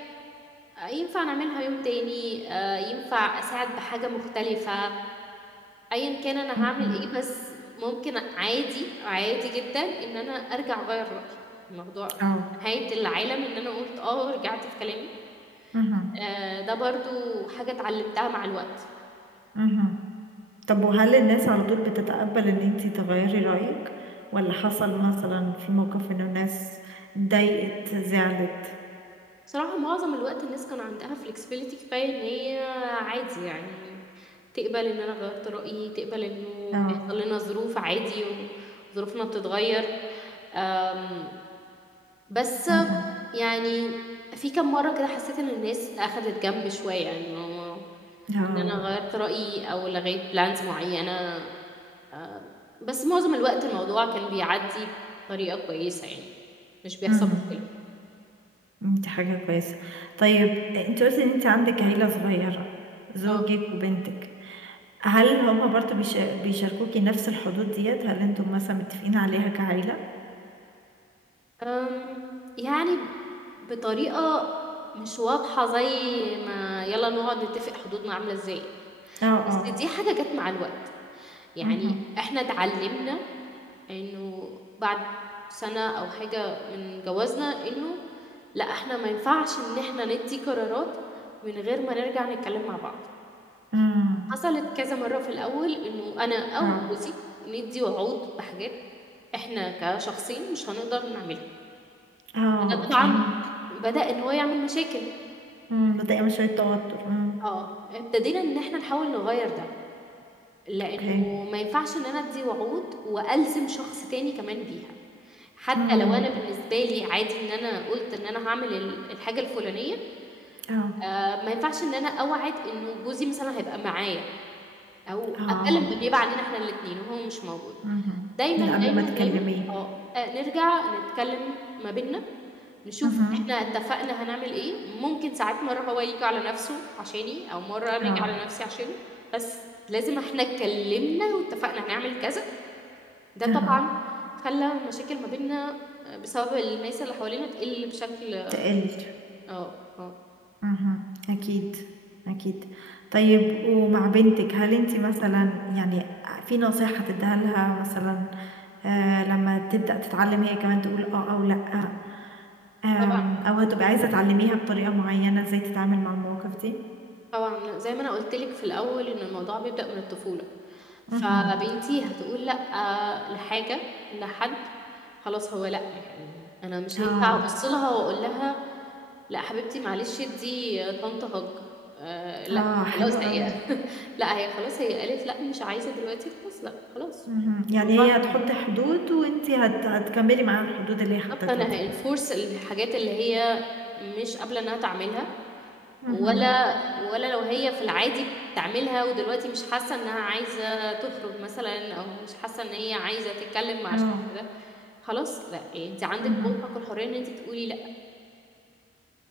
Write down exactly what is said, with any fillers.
آه، ينفع نعملها يوم تاني، آآ ينفع أساعد بحاجة مختلفة، أيًا كان أنا إمم، هاعمل إيه، إمم. بس ممكن عادي، عادي جدًا إن أنا أرجع أغيّر رأيي. الموضوع آه. نهاية العالم إن أنا قُلت آه ورجعت في كلامي. اهم. آآ ده برضه حاجة اتعلمتها مع الوقت. اهم. طب وهل الناس على طول بتتقبّل إن أنتِ تغيّري رأيِك، والّا حصل مثلًا في موقف إنه الناس اتضايقت، زعلت؟ بصراحة معظم الوقت الناس كان عندها flexibility كفاية إن هي عادي يعني تقبل إن أنا غيّرت رأيي، تقبل إنه بيحصل آه. لنا ظروف عادي وظروفنا بتتغيّر. آمم بس اهم. يعني في كام مرّة كده حسّيت إن الناس أخدت جنب شوية، إنه إن أنا آه. غيّرت رأيي أو لغيت plans معيّنة. آآ بس معظم الوقت الموضوع كان بيعدّي بطريقة كويسة يعني، مش بيحصل مشكلة. اهم. إمم، دي حاجة كويسة. طيب أ أنتِ قُلتِ إن أنتِ عندِك عيلة صغيّرة، آه. زوجِك وبنتِك، هل هُم برضه بيش بيشاركوكِ نفس الحدود ديّة؟ هل أنتم مثلًا متفقين عليها كعيلة؟ آمم يعني بطريقة مش واضحة زي ما يالّا نقعد نتفق حدودنا عاملة إزاي، آه، بس دي آه. حاجة جات مع الوقت. يعني اهم. إحنا اتعلمنا إنه بعد سَنة أو حاجة من جوازنا إنه لأ، إحنا ما ينفعش إن إحنا ندّي قرارات من غير ما نرجع نتكلم مع بعض. إمم. حصلت كذا مرّة في الأول إنه أنا أو آه. جوزي ندّي وعود بحاجات إحنا كشخصين مش هنقدر نعملها. فده آه، طبعًا فهمت. بدأ إن هو يعمل مشاكل. إمم، بدأ يعمل شوية توتر، إمم. آه، ابتدينا إن إحنا نحاول نغيّر ده، لإنه أوكي. ما ينفعش إن أنا أدّي وعود وألزم شخص تاني كمان بيها، حتى لو أنا إمم. بالنسبة لي عادي إن أنا قُلت إن أنا هاعمل ال الحاجة الفلانية. آه. آآ ما ينفعش إن أنا أوعد إنه جوزي مثلًا هيبقى معايا، أو أتكلم آه. بالنيابة عننا إحنا الاتنين وهو مش موجود. اهم، دايمًا، من قبل ما دايمًا، دايمًا تكلميه. آه، أ نرجع نتكلم ما بيننا، نشوف إحنا اهم. اتفقنا هنعمل إيه. ممكن ساعات مرّة هو ييجي على نَفْسه عشاني، أو مرّة أنا آجي على آه. نَفْسي عشانه، بس لازم إحنا اتكلمنا واتفقنا هنعمل كذا. ده طبعًا أها. خلّى المشاكل ما بيننا آآ بسبب الناس اللي حوالينا تقِل بشكل تقِل. آه، آه. اهم، أكيد، أكيد. طيب ومع بنتِك، هل أنتِ مثلًا يعني أ في نصايح هتدّيها لها مثلًا آآ لمّا تبدأ تتعلّم هي كمان تقول آه أو لأ، طبعًا. آمم أو هتبقي عايزة تعلّميها بطريقة معيّنة إزاي تتعامل مع المواقف دي؟ طبعًا، زي ما أنا قُلت لِك في الأول إن الموضوع بيبدأ من الطفولة، اهم. فبنتي هتقول لأ لحاجة لحد، خلاص هو لأ، يعني أنا مش هينفع أبُص آه. لها وأقول لها لأ حبيبتي معلش ادّي طنط hug. آآ لأ آه، حلو خلاص هي أوي. لأ هي خلاص هي قالت لأ مش عايزة دلوقتي، خلاص لأ، خلاص. اهم، يعني الموضوع هي انتهى. هتحُط حدود وأنتِ هت هتكمّلي معاها الحدود اللي هي بالضبط، حطِّتها أنا دي. هانفورس الحاجات اللي هي مش قابلة إنها تعملها، ولا اهم. ولا لو هي في العادي بتعملها ودلوقتي مش حاسة إنها عايزة تخرج مثلًا، أو مش حاسة إن هي عايزة تتكلم مع الشخص ده، آه. خلاص لأ، أنتِ عندِك مطلق اهم. الحرية إن أنتِ تقولي لأ.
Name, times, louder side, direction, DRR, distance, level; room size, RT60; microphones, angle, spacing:
voice 1, 0.8-4.9 5.9-7.2 7.5-11.2 11.7-12.3 12.6-15.1 16.1-18.7 29.5-31.7 31.9-41.3 42.3-42.9 43.3-43.9 44.3-47.8 48.5-51.5 52.1-52.5 52.8-54.9 55.3-56.3 56.8-57.6 63.3-63.4 71.6-72.2 72.6-73.1 73.7-74.5 74.9-78.7 79.1-79.3 79.6-80.7 81.2-83.2 83.9-84.5 84.8-85.0 85.5-88.0 88.5-90.9 91.4-92.9 94.3-97.1 97.4-98.7 99.3-101.4 102.7-103.2 103.7-105.0 107.4-109.7 110.7-114.9 115.3-120.0 121.0-124.2 125.1-127.7 128.4-129.9 130.1-132.2 132.8-139.0 139.3-139.6 139.9-142.4 143.4-143.9 144.4-145.8 146.0-148.7 149.5-149.7 150.0-150.1 160.3-160.4 163.0-163.2 167.3-170.4 170.7-173.8 174.1-174.6 175.2-178.6 179.3-181.5 182.0-182.6 182.9-187.1 187.8-188.4 191.5-193.7 194.0-195.3 196.1-198.3 198.6-204.0 204.3-204.7 205.0-207.9, equal, 5° right, 3 dB, 0.8 m, -29 dB
voice 2, 6.6-7.0 12.2-12.4 15.7-16.1 19.5-20.0 20.7-26.5 26.9-28.7 36.7-37.0 42.7-43.0 48.3-48.8 57.1-57.4 58.8-62.6 63.1-64.0 64.4-70.0 79.2-79.7 81.6-82.0 93.7-94.3 96.6-96.9 102.3-103.3 105.7-107.4 111.0-111.3 115.8-116.2 120.7-120.9 125.4-125.9 127.8-128.2 128.6-129.6 133.0-133.4 138.0-138.3 143.5-143.8 148.5-149.1 150.6-151.0 151.3-151.8 152.3-162.4 162.8-166.8 171.1-171.5 177.0-177.4 182.5-183.5 187.3-188.2 188.5-191.7 196.0-196.5 203.9-204.2 206.2-206.5, right 2 dB, 85° right, 7 dB, 0.8 m, -24 dB
23.0 x 8.5 x 5.2 m, 2.6 s
head